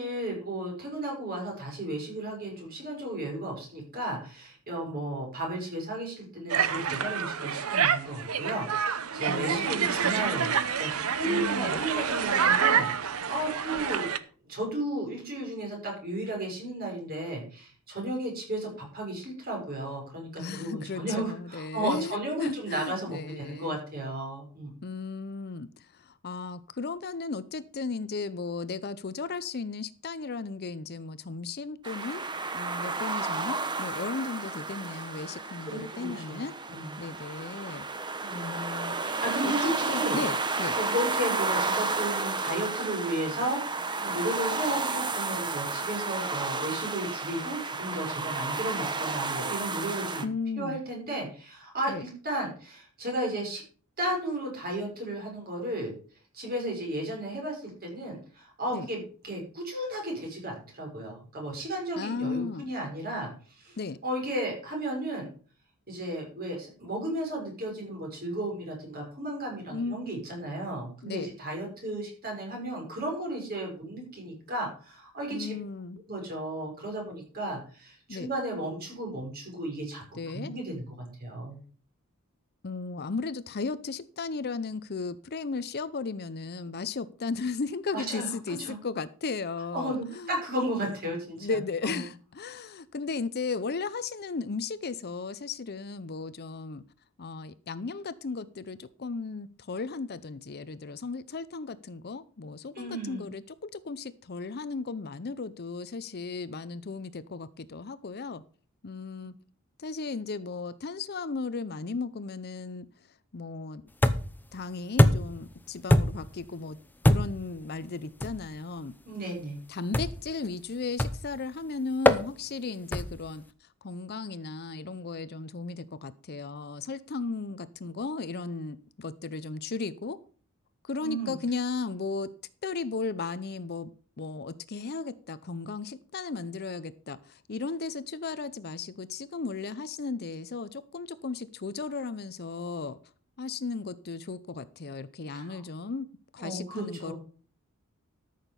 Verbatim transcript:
사실 뭐 퇴근하고 와서 다시 외식을 하기엔 좀 시간적으로 여유가 없으니까 여 뭐 밥을 집에서 하기 싫을 때는 주로 배달 음식을 시켜 먹는 것 같고요. 이제 외식은 주말 예 주말에 시켜 먹는데 어 또 저도 일 주일 중에서 딱 유일하게 쉬는 날인데 저녁에 집에서 밥하기 싫더라고요. 그러니까 대부분 저녁 그렇죠. 어 네. 저녁을 좀 나가서 먹게 되는 것 네. 같아요. 음. 음. 아 그러면은 어쨌든 인제 뭐 내가 조절할 수 있는 식단이라는 게 인제 뭐 점심 또는 어 몇 번이 저녁 뭐 요런 정도 되겠네요, 외식하는 거를 그렇 그렇죠. 빼면은. 음. 네네. 음. 아 근데 사실은 네. 네. 뭐 그렇게 뭐 어떤 다이어트를 위해서 노력을 해야 하겠다면 뭐 집에서 뭐 외식을 줄이고 조금 더 제가 만들어 먹거나 뭐 이런 노력은 좀 필요할 음. 텐데 아 네. 일단 제가 이제 식단으로 다이어트를 하는 거를 집에서 이제 예전에 해 봤을 때는 어 네. 그게 이렇게 꾸준하게 되지가 않더라고요. 그러니까 뭐 시간적인 아. 여유뿐이 아니라 네. 어 이게 하면은 이제 왜 먹으면서 느껴지는 뭐 즐거움이라든가 포만감이랑 음. 이런 게 있잖아요. 근데 이제 네. 다이어트 식단을 하면 그런 걸 이제 못 느끼니까 아 이게 재미없는 음. 거죠. 그러다 보니까 네. 중간에 멈추고 멈추고 이게 자꾸 네. 반복이 되는 것 같아요. 어 아무래도 다이어트 식단이라는 그 프레임을 씌워 버리면은 맛이 없다는 생각이 들 맞아요. 수도 있을 그죠. 것 같아요. 어 딱 그건 것 같아요 진짜. 네네. 어. 근데 인제 원래 하시는 음식에서 사실은 뭐 좀 어 양념 같은 것들을 쪼끔 덜 한다든지 예를 들어 성 설탕 같은 거 뭐 소금 같은 음. 거를 쪼끔 쪼끔씩 덜 하는 것만으로도 사실 많은 도움이 될 것 같기도 하고요. 음 사실 인제 뭐 탄수화물을 많이 먹으면은 뭐 당이 좀 지방으로 바뀌고 뭐 그런 말들 있잖아요. 네네. 단백질 위주의 식사를 하면은 확실히 인제 그런 건강이나 이런 거에 좀 도움이 될 것 같아요. 설탕 같은 거 이런 것들을 좀 줄이고 그러니까 음. 그냥 뭐 특별히 뭘 많이 뭐 뭐 '어떻게 해야겠다. 건강 식단을 만들어야겠다.' 이런 데서 출발하지 마시고 지금 원래 하시는 데에서 쪼끔 쪼끔씩 조절을 하면서 하시는 것도 좋을 것 같아요. 이렇게 양을 좀 어 과식하는 것 그렇죠.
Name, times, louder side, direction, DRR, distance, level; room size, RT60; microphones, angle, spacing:
voice 1, 0.0-14.1 14.5-24.7 35.6-36.4 36.7-37.0 38.2-38.5 39.1-40.2 40.7-50.3 50.6-53.6 54.0-55.9 56.3-63.3 63.6-63.8 64.0-65.3 65.9-75.5 76.1-80.0 80.3-81.6 87.9-88.3 88.6-88.8 89.7-92.1 102.7-103.3 109.2-109.3 119.0-119.6 131.0-131.3 145.3-145.6 146.4-147.1, right 1 dB, 45° right, 0 dB, 6.0 m, -34 dB
sound 1, 6.5-14.2, right 7 dB, 85° right, 0.8 m, -27 dB
voice 2, 9.3-9.8 11.2-11.8 20.4-23.8 24.8-32.2 32.5-36.5 37.0-37.9 38.3-39.1 39.4-40.8 50.2-50.8 51.9-52.0 58.7-58.9 62.0-62.7 63.8-64.0 69.7-70.0 70.3-70.5 71.0-71.3 75.3-76.0 78.1-78.3 80.1-80.5 82.6-90.4 91.4-96.8 97.2-108.4 108.8-109.3 109.8-112.9 113.3-113.9 114.5-116.8 117.0-118.9 119.7-123.4 123.8-130.2 130.8-132.3 132.6-133.9 134.2-143.0 143.4-146.1 146.3-147.1, left 4 dB, 50° left, 15 dB, 0.6 m, -35 dB
sound 2, 31.8-50.2, right 3 dB, 20° right, 0.9 m, -32 dB
sound 3, 114.0-114.4 115.0-115.4 115.9-116.3 117.0-117.5 118.2-118.4 119.9-120.3 121.0-121.3 122.1-122.3 122.9-123.3, left 1 dB, 10° left, 0.7 m, -23 dB
13.0 x 6.6 x 5.2 m, 0.41 s
head